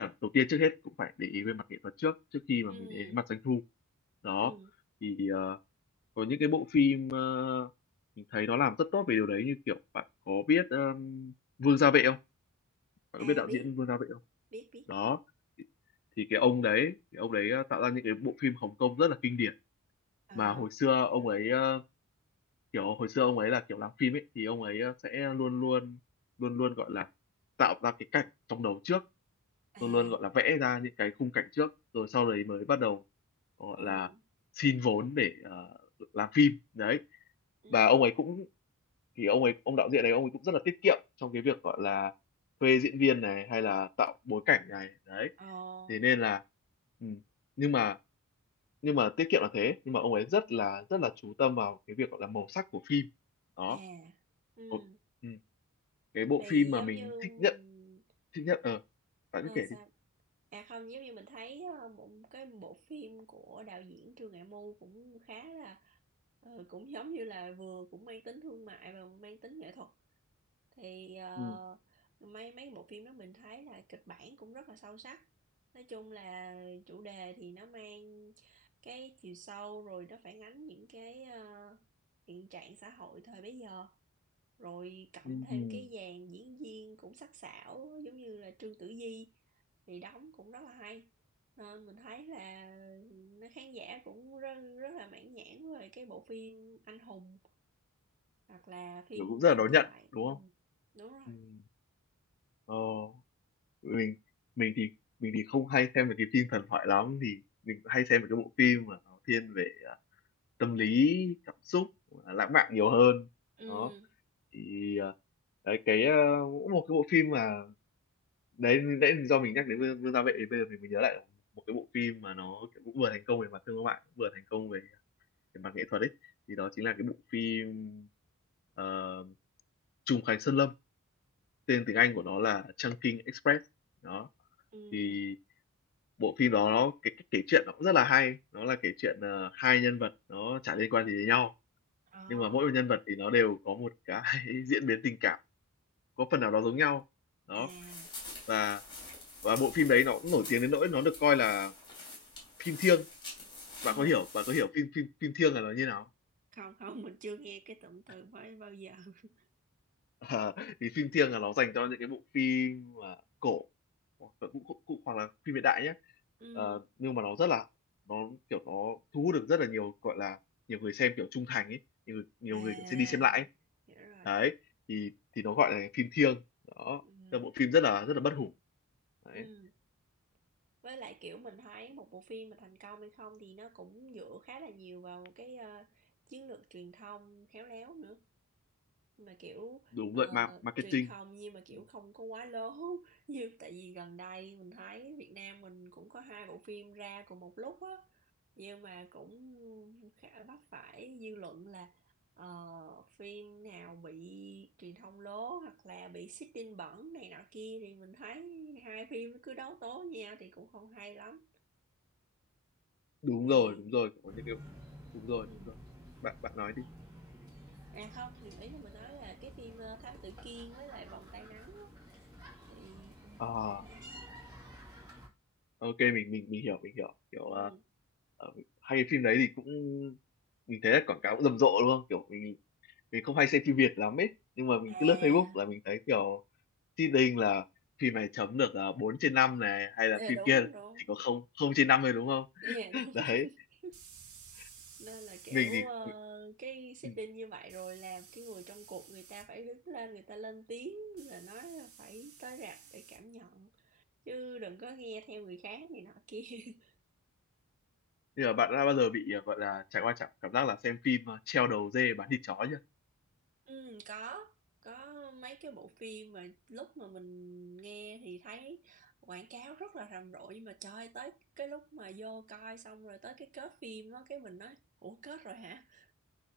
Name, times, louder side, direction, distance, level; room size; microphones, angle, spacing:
voice 1, 0.0-2.2 2.5-3.6 4.2-4.5 5.0-5.6 6.2-7.7 8.2-11.3 11.6-12.2 13.1-14.2 14.9-15.2 16.2-19.5 20.4-21.8 22.7-26.0 26.4-27.1 27.6-29.0 29.8-33.0 33.6-34.1 34.6-35.7 36.1-37.0 37.7-38.5 39.2-42.1 42.6-45.3 45.9-46.4 47.0-47.2 47.6-48.0 48.8-53.1 53.6-53.8 54.7-54.8 55.2-55.4 56.1-57.1 57.4-57.5 58.3-58.8 59.3-59.7 71.4-71.6 85.3-85.8 99.2-100.4 101.3-101.6 102.7-103.1 103.8-104.2 104.6-104.9 105.2-107.4 107.7-109.0 109.3-110.0 110.6-111.4 111.7-111.9 112.3-113.3 113.7-113.9 114.5-115.1 115.7-117.7 118.6-121.2 121.7-124.9 125.5-126.1 126.5-128.1 128.8-129.3 130.1-130.7 131.7-133.6 134.0-134.3 134.9-135.4 136.2-141.5 142.3-145.4 146.2-147.0 147.5-147.7 148.5-148.8 149.4-151.7 152.6-153.1 153.8-156.0 160.2-163.2 163.4-163.6 164.5-166.0 166.6-167.7 168.1-170.4 170.7-171.8 172.1-173.5 174.2-174.6 174.9-176.4 176.8-177.0 177.3-178.5 179.3-179.5 190.0-191.1 213.2-214.6 215.1-215.7 216.2-216.8 223.4-223.8 225.8-227.7 228.4-228.5 228.8-230.2 230.7-232.6 233.1-236.4 237.0-237.6 238.0-240.7 241.1-243.4 245.5-245.8 258.4-262.8, left 7 dB, 45° left, 0.3 m, -30 dB
voice 2, 2.7-3.2 4.4-4.7 13.2-13.7 14.5-14.9 20.3-20.7 21.2-21.5 29.7-30.2 33.8-34.2 37.6-38.0 45.4-46.0 53.7-54.2 54.6-55.0 56.4-58.0 59.4-59.9 60.5-66.0 66.4-69.9 70.8-75.2 75.7-81.8 82.3-83.9 84.6-89.3 89.9-91.1 91.6-97.4 98.5-100.0 100.3-100.5 100.9-101.4 113.6-114.1 134.7-135.2 142.1-142.7 147.5-148.1 153.8-154.2 156.5-159.3 166.4-166.8 172.5-173.5 173.9-174.3 177.0-177.4 179.3-179.7 180.8-188.2 189.2-198.1 198.6-201.9 202.4-211.5 213.4-213.8 215.4-215.7 217.9-221.9 222.7-224.1 227.5-227.8 234.9-235.6 240.1-241.0 242.6-243.6 243.8-244.0 245.0-256.9 263.7-264.5 264.8-276.1, right 4 dB, 35° right, 0.5 m, -47 dB
sound 1, 147.7-154.6, left 2 dB, 20° left, 2.7 m, -46 dB
sound 2, 214.3-225.3, equal, 20° right, 1.8 m, -52 dB
sound 3, 240.5-240.6 243.9-245.8 247.7-249.5 251.2-253.2, right 7 dB, 85° right, 1.0 m, -55 dB
6.3 x 2.9 x 5.6 m
head